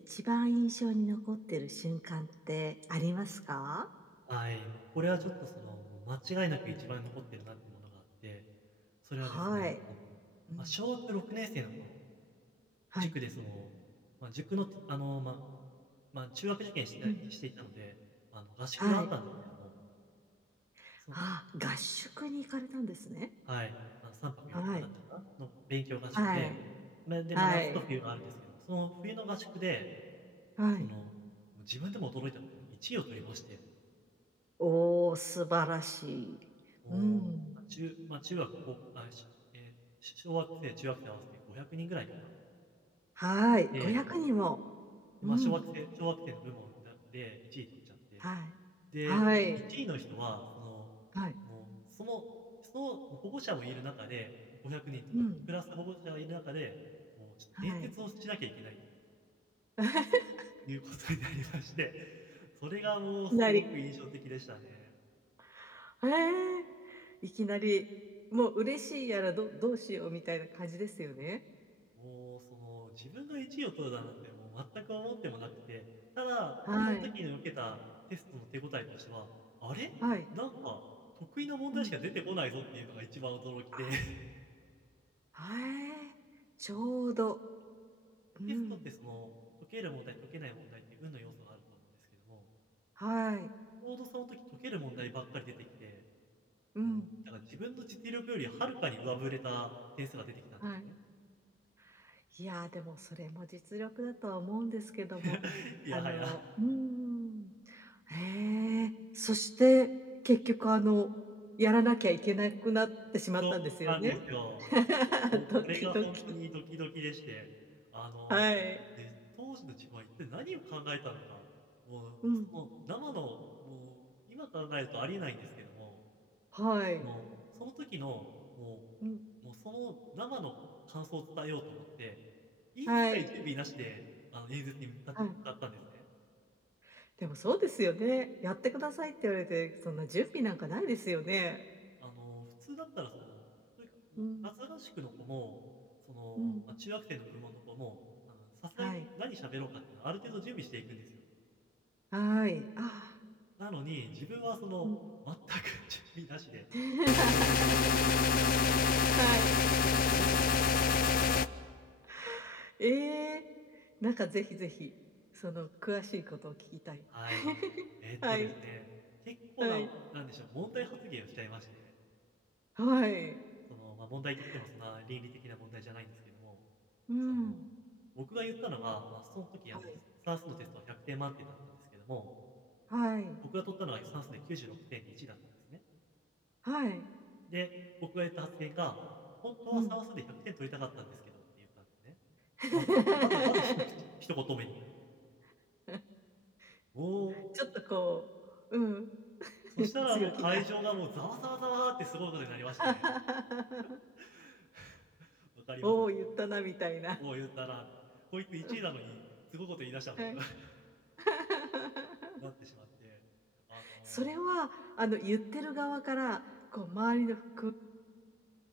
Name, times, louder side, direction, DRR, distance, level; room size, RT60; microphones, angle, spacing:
voice 1, 0.1-3.9 9.2-9.8 10.5-10.7 12.9-13.1 17.0-17.2 18.8-19.1 20.8-23.3 24.5-24.9 26.2-26.6 27.3-27.8 30.6-30.9 34.6-36.4 36.9-37.6 43.2-44.6 45.2-45.6 48.2-48.6 49.1-49.6 51.1-51.4 55.1-55.5 57.6-57.9 59.8-60.5 63.3-63.6 65.5-67.8 68.3-71.4 76.7-77.1 80.0-80.3 81.7-81.9 83.8-83.9 85.3-86.1 86.6-87.4 88.4-88.8 93.0-93.5 96.7-97.1 100.6-100.9 102.3-105.4 105.9-109.9 110.2-111.1 111.6-114.2 114.7-116.1 118.3-118.8 122.2-122.5 126.5-127.1 129.0-129.2 132.9-133.3 135.2-135.4 136.9-141.6 144.2-144.5 146.4-146.6 148.8-149.0 152.1-153.1 154.8-155.0 156.7-157.5 159.2-159.5 162.1-163.5 164.0-164.9 165.4-166.5 166.9-167.8 168.2-168.5 169.6-169.9 172.8-173.4 177.1-177.6 179.7-180.0 182.9-183.4 186.6-187.1 189.7-189.9 192.6-193.7 195.9-196.0 196.6-196.7 197.6-198.3 198.7-199.1 199.4-200.6 202.8-204.0 205.8-207.2 208.6-208.8 210.2-210.4 211.2-212.4 213.7-216.4 216.7-217.7, right 1 dB, 15° right, 12 dB, 0.7 m, -33 dB
voice 2, 4.3-8.4 9.0-9.9 10.6-12.0 13.0-13.7 14.2-15.4 16.1-17.9 18.3-19.3 19.5-19.8 21.1-21.2 23.5-23.7 24.0-26.5 27.1-29.9 30.8-31.1 31.5-33.6 36.8-37.2 37.7-39.2 39.5-39.7 40.0-42.3 43.7-44.0 45.2-47.6 48.1-48.3 48.9-49.2 49.7-50.9 51.4-51.7 52.0-52.2 52.7-54.3 54.6-55.0 55.5-56.7 57.2-57.3 57.6-58.8 60.7-64.0 64.2-64.9 72.0-75.8 76.2-76.5 76.9-77.8 78.1-79.3 79.6-79.9 80.3-80.8 81.2-84.2 86.7-86.8 88.5-89.3 89.7-91.6 92.3-92.5 93.8-95.5 95.8-96.0 96.8-99.7 100.0-100.6 100.8-100.9 105.2-106.4 113.4-113.5 113.8-114.6 115.3-117.5 117.9-118.5 119.0-119.1 119.4-121.4 121.9-122.2 122.5-126.0 127.0-127.2 127.6-128.3 128.6-128.8 129.4-130.5 130.9-132.2 132.7-134.0 134.3-135.0 135.4-136.0 142.0-143.4 143.8-143.9 144.1-145.6 146.1-146.5 146.8-148.0 148.3-148.5 148.8-151.0 153.6-154.9 155.2-156.6 157.2-158.6 159.5-161.2 167.1-167.5 168.0-168.9 169.3-169.9 170.1-171.9 173.7-176.6 177.3-177.6 178.2-179.9 180.3-181.3 181.9-182.3 183.5-185.3 185.7-185.8 187.5-187.7 188.0-188.9 189.4-191.7 192.0-192.2 192.7-192.9 193.2-193.7 194.3-194.8 196.9-197.4 199.8-203.0 204.2-205.9 207.2-207.8 208.3-209.2 209.5-210.7 212.4-213.2 213.7-214.4, right 2 dB, 50° right, 5 dB, 1.4 m, -41 dB
sound 1, 157.1-161.5, left 5 dB, 50° left, 0.5 m, -27 dB
29.5 x 25.0 x 6.0 m, 2.2 s
head